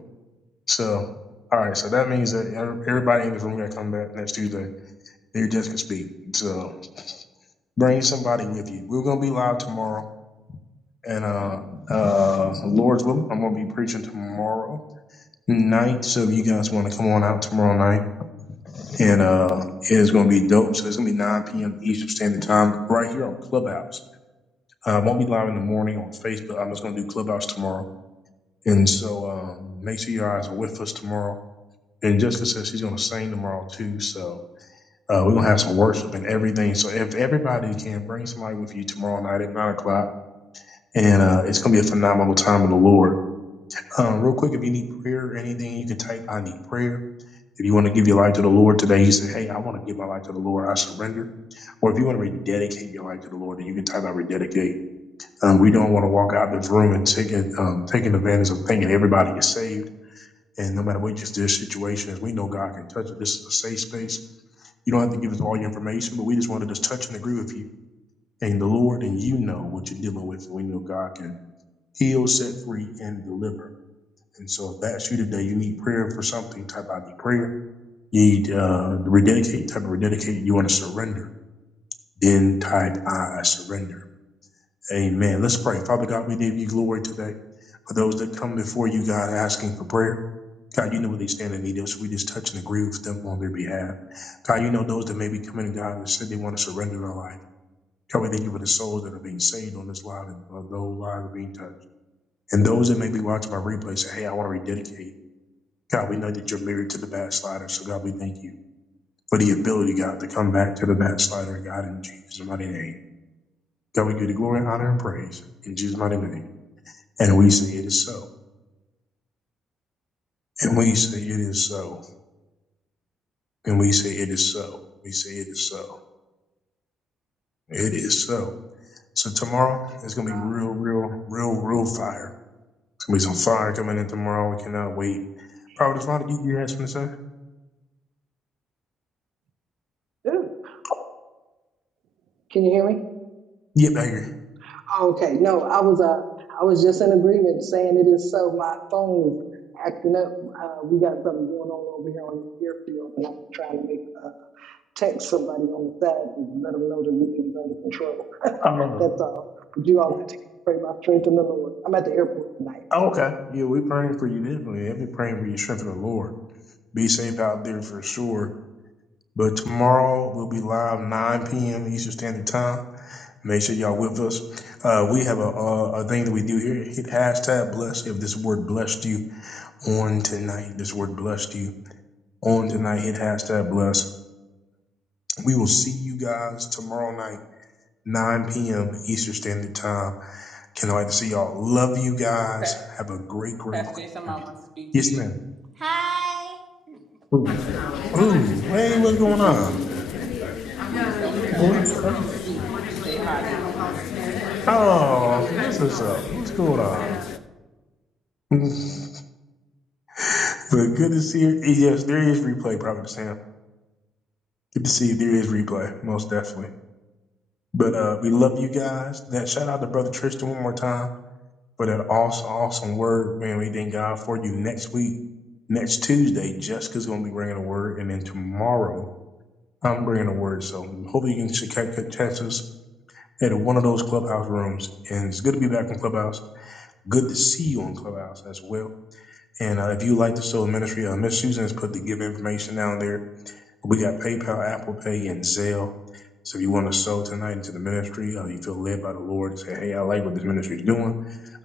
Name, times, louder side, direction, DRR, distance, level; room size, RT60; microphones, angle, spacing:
voice 1, 0.7-1.1 1.5-4.7 5.3-7.2 7.8-10.0 11.0-14.8 15.5-18.0 18.6-24.0 24.8-27.8 28.6-31.4 32.0-34.4 35.1-40.1 40.5-43.2 43.7-47.0 47.6-54.7 55.2-59.8 60.2-60.3 60.6-64.2 64.9-67.6 68.4-71.3 72.0-73.7 74.4-77.5 78.1-81.3 82.2-84.0 84.9-87.3 87.9-90.2 90.7-97.4 98.1-101.7 102.5-105.1 105.9-108.5 109.3-113.0 113.9-115.4 115.7-116.4 117.2-118.2 120.6-122.0 123.6-124.8 125.0-125.9 127.7-128.5 129.2-132.3 133.1-135.2 135.8-137.1 140.8-141.0 143.7-144.3 158.6-159.1 162.9-166.3 166.9-168.5 169.4-181.7 182.4-184.1 185.4-187.4 188.1-193.8 194.3-194.4 194.9-195.3 197.3-197.8 198.1-199.8 201.5-202.4 204.7-207.2 208.5-209.1 210.1-213.3 214.7-216.7 217.7-221.1 221.8-225.1 225.7-229.0 229.8-232.6 233.2-238.9 239.6-243.2 243.5-243.6 243.8-245.9 246.4-251.4, left 4 dB, 40° left, 10 dB, 0.9 m, -23 dB
voice 2, 140.2-140.8 142.5-143.0 144.6-146.2 146.5-149.3 149.7-154.3 154.6-158.5 159.0-159.4 159.7-160.2 160.7-162.8, right 8 dB, 80° right, 11 dB, 0.5 m, -22 dB
voice 3, 193.7-195.2 195.8-196.6 196.9-197.0 199.4-200.3 200.8-201.8 202.2-203.8, right 4 dB, 30° right, 3 dB, 1.6 m, -31 dB
sound 1, 197.4-207.4, left 8 dB, 80° left, 0.5 m, -29 dB
14.5 x 7.0 x 3.7 m, 1.1 s
cardioid pair, 90°, 0 cm